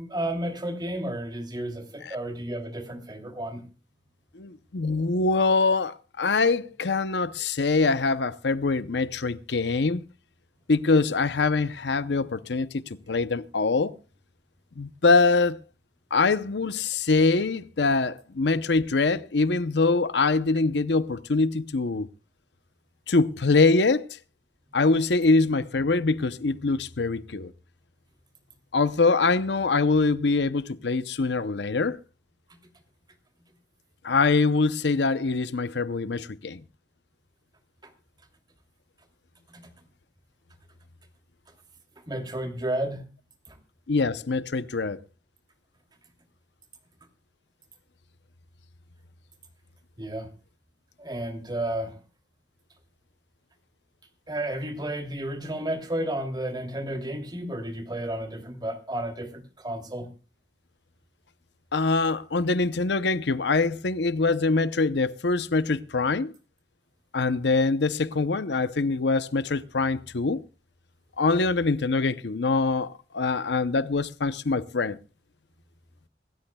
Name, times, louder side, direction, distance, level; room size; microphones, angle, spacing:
voice 1, 0.0-3.6 37.8-37.9 39.5-39.6 42.1-43.0 43.5-43.6 50.0-50.3 51.0-52.0 54.3-60.1, right 1 dB, 25° right, 2.8 m, -32 dB
voice 2, 4.3-10.0 10.7-13.9 14.8-15.6 16.1-22.1 23.1-24.2 24.7-27.5 28.7-32.0 34.0-36.6 43.9-45.0 61.7-66.3 67.1-70.4 71.2-75.0, left 3 dB, 75° left, 0.7 m, -24 dB
26.0 x 13.0 x 2.3 m
head